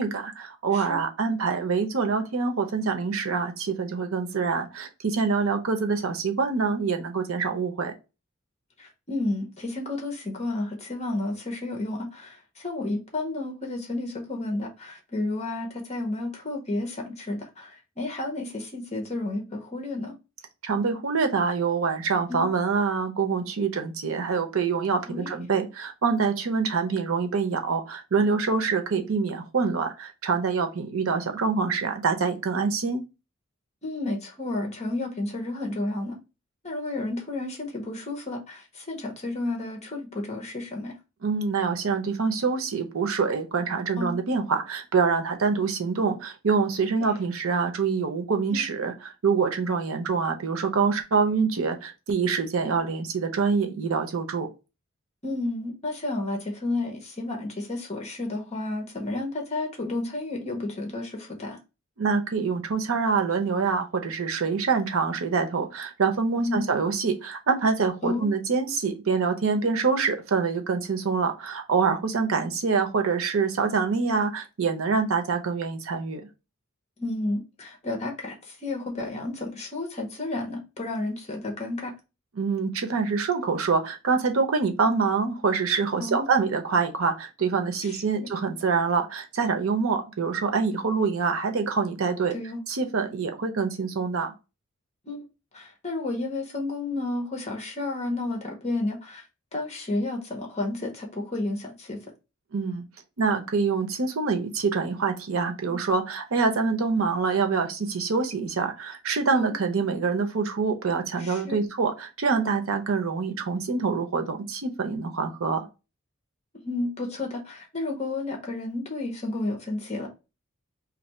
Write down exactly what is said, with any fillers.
感，偶尔啊安排围坐聊天或分享零食啊，气氛就会更自然。提前聊聊各自的小习惯呢，也能够减少误会。嗯，提前沟通习惯和期望呢，确实有用啊。像我一般呢，会在群里随口问的，比如啊，大家有没有特别想吃的？哎，还有哪些细节最容易被忽略呢？常被忽略的啊，有晚上防嗯，蚊啊、公共区域整洁，还有备用药品的准对，备。忘带驱蚊产品容易被咬，轮流收拾可以避免混乱。常带药品，遇到小状况时啊，大家也更安心。嗯，没错儿，常用药品确实很重要呢。那如果有人突然身体不舒服了，现场最重要的处理步骤是什么呀？嗯，那要先让对方休息、补水，观察症状的哦，变化，不要让他单独行动。用随身药品时啊，注意有无过敏嗯。史。如果症状严重啊，比如说高烧、晕厥，第一时间要联系的专业医疗救助。嗯，那像垃圾分类、洗碗这些琐事的话，怎么让大家主动参与，又不觉得是负担？那可以用抽签儿啊、轮流呀、或者是谁擅长谁带头，让分工像嗯，小游戏，安排在活动哦，的间隙，边聊天边收拾，氛围就更轻松了。偶尔互相感谢或者是小奖励呀，也能让大家更愿意参与。嗯，表达感谢或表扬怎么说才自然呢？不让人觉得尴尬。嗯，吃饭时顺口说“刚才多亏你帮忙”，或是事后小范围哦，的夸一夸对方的细心，是，就很自然了。加点儿幽默，比如说“哎，以后露营啊还得靠你带队”，对哦，气氛也会更轻松的。嗯，那如果因为分工呢或小事儿闹了点儿别扭，当时要怎么缓解才不会影响气氛？嗯，那可以用轻松的语气转移话题啊，比如说，哎呀，咱们都忙了，要不要一起休息一下儿适当的哦，肯定每个人的付出，不要强调对是，错，这样大家更容易重新投入活动，气氛也能缓和。嗯，不错的。那如果两个人对分工有分歧了？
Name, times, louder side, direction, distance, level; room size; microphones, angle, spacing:
voice 1, 0.0-7.9 20.6-33.0 41.2-48.9 49.2-54.5 62.0-76.3 82.4-92.4 92.7-94.3 102.5-102.8 103.2-115.7, right 5 dB, 90° right, 0.6 m, -25 dB
voice 2, 8.8-20.1 22.3-22.5 25.1-25.3 33.8-36.2 36.6-41.0 44.0-44.2 48.5-48.7 55.2-61.6 66.3-66.6 68.0-68.3 77.0-81.9 86.0-86.3 87.8-88.0 92.3-92.6 95.1-95.3 95.5-99.2 99.5-102.0 105.6-105.8 109.3-109.6 111.2-111.6 116.6-120.1, left 2 dB, 35° left, 0.9 m, -31 dB
2.7 x 2.6 x 4.2 m
head